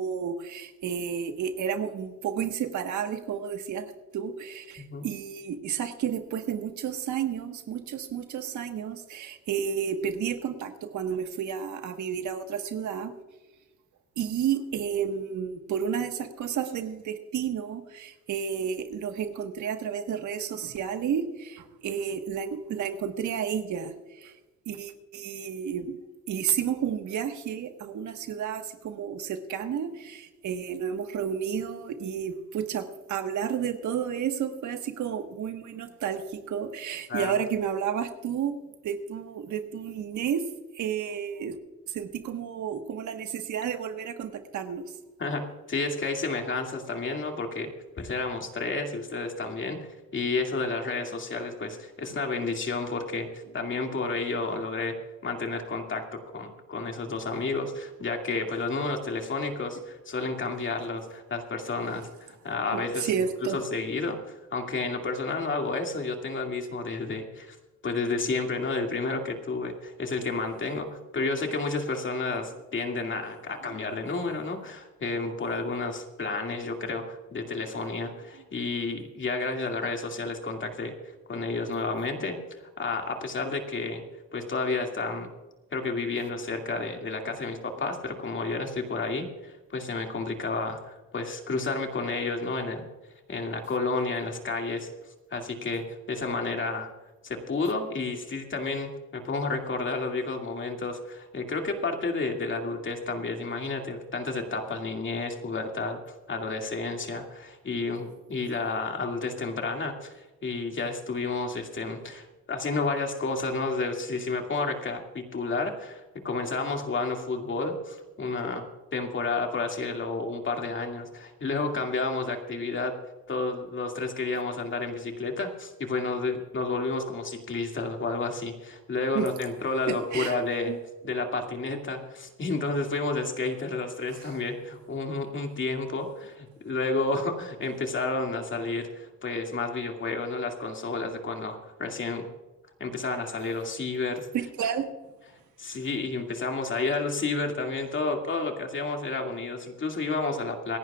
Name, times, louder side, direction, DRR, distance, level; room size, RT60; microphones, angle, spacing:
voice 1, 0.0-13.1 14.2-24.3 24.6-26.0 26.3-38.6 38.8-40.4 40.7-41.5 41.9-44.9 62.7-63.6 129.1-129.3 129.9-130.4 130.6-130.8 134.2-134.3 144.3-144.9, right 8 dB, 75° right, 6 dB, 1.5 m, -31 dB
voice 2, 4.8-5.1 37.1-37.4 45.2-47.7 48.0-55.0 55.2-63.2 63.5-67.6 67.8-80.9 81.3-84.0 84.3-85.3 85.7-92.9 93.3-94.9 95.3-96.9 97.2-118.7 118.9-123.0 123.3-130.7 131.0-142.3 142.8-144.3 145.6-150.8, left 3 dB, 40° left, 3 dB, 2.3 m, -31 dB
26.5 x 11.0 x 2.4 m, 1.1 s
cardioid pair, 90°, 30 cm